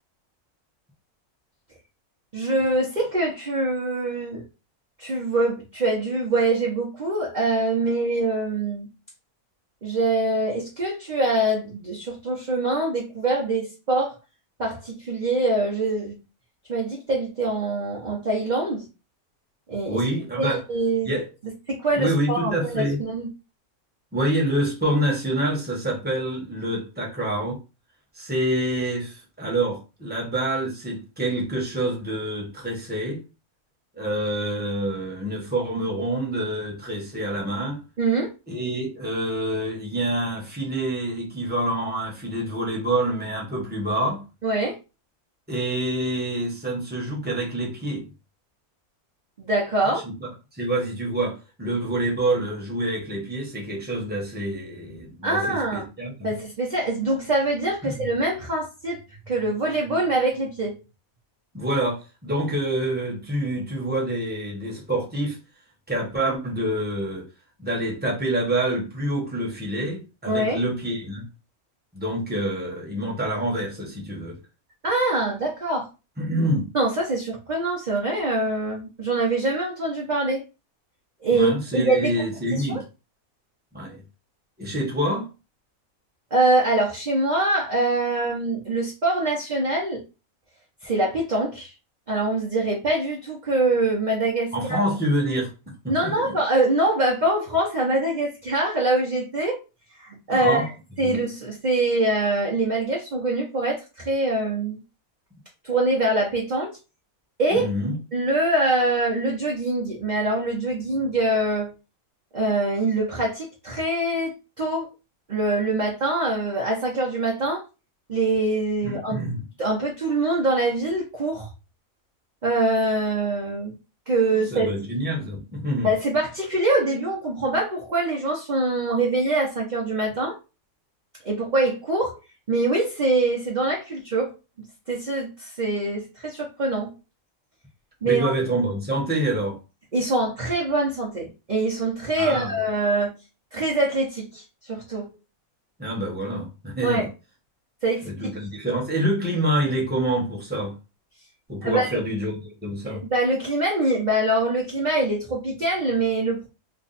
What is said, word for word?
Je sais que tu tu voy tu as dû voyager beaucoup, heu, mais hem, j'ai est-ce que tu as d sur ton chemin découvert des sports particuliers? Heu, je tu m'as dit que tu habitais en en Thaïlande et est-ce que Oui, ah bah, il y a c'est c'est quoi le oui, oui, tout sport un à peu fait. national? Voyez, le sport national, ça s'appelle le takraw. C'est alors la balle, c'est quelque chose de tressé, heu, une forme ronde, heu, tressée à la main Mmh mh. et heu, il y a un filet équivalent à un filet de volley-ball, mais un peu plus bas Ouais. et ça ne se joue qu'avec les pieds. Je D'accord. sais pas je sais pas si tu vois? Le volley-ball joué avec les pieds, c'est quelque chose d'assez d'assez Ah! spécial. Bah, c'est spécial et donc ça veut dire que c'est le même principe que le volley-ball mais avec les pieds? Voilà, donc heu, tu tu vois des des sportifs capables de d'aller taper la balle plus haut que le filet avec Ouais. le pied, hein. Donc heu, ils montent à la renverse, si tu veux. Ah! D'accord. Non, ça c'est surprenant, c'est vrai, heu, j'en avais jamais entendu parler et Ouais, il y a des c'est c'est compétitions? unique. Ouais et chez toi? Heu, alors chez moi, hem, le sport national, c'est la pétanque. Alors on se dirait pas du tout que En Madagascar France, tu veux dire? non, non, enfin, heu, non, bah, pas en France, à Madagascar, là où j'étais, heu, Ah! c'est le Oui. s c'est, heu, les Malgaches sont connus pour être très, hem, tournés vers la pétanque et Mmh mh. le, heu, le jogging. Mais alors le jogging, heu heu, ils le pratiquent très tôt le le matin, heu, à cinq heures du matin, les un un peu tout le monde dans la ville court. Heu, que Ça doit cette être génial ça. bah, c'est particulier au début, on comprend pas pourquoi les gens sont réveillés à cinq heures du matin et pourquoi ils courent, mais oui, c'est c'est dans la culture. C'était c'est c'est c'est très surprenant. Mais ils Mais doivent être en bonne santé alors? ils sont en très bonne santé et ils sont très, Ah! heu, très athlétiques, surtout. Ah bah, voilà, Ouais, ça c'est toute la explique. différence et le climat, il est comment pour ça? Pour Ah bah, pouvoir faire du jogging comme ça? le bah, le climat ni bah, alors le climat, il est tropical, mais le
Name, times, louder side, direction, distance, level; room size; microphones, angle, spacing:
voice 1, 2.3-4.5 5.0-8.9 9.8-14.1 14.6-16.2 16.7-18.8 19.7-20.0 20.4-21.1 21.7-23.3 38.0-38.3 44.4-44.7 49.4-50.0 55.2-55.9 56.2-60.8 70.3-70.6 74.8-75.9 76.7-80.4 81.2-82.1 82.5-82.8 86.3-90.0 90.8-91.7 92.1-94.8 95.9-99.6 100.0-100.7 101.0-104.8 105.6-106.8 107.4-107.7 108.1-111.7 112.3-114.9 115.3-117.6 118.1-119.2 119.6-121.5 122.4-123.8 124.1-124.7 125.8-130.4 131.2-132.2 132.5-134.3 134.9-136.9 138.0-138.3 139.9-143.1 143.5-145.1 146.8-147.1 147.8-148.3 151.6-151.9 152.9-156.5, right 2 dB, 40° right, 0.8 m, -24 dB
voice 2, 19.9-20.6 21.0-21.2 22.0-23.0 24.1-27.6 28.1-33.2 34.0-37.8 38.5-44.2 45.5-48.0 49.8-56.4 57.8-58.0 61.5-65.4 65.9-67.2 67.6-71.2 71.9-74.4 76.2-76.7 81.3-82.8 83.7-84.0 84.6-85.3 94.5-95.5 95.8-96.3 100.3-100.7 101.0-101.2 107.5-108.0 118.8-119.4 124.3-125.9 138.0-139.6 142.2-142.5 145.8-147.1 148.0-150.7 151.5-153.0, right 1 dB, 5° right, 1.0 m, -27 dB
3.3 x 2.4 x 4.1 m
omnidirectional pair, 1.6 m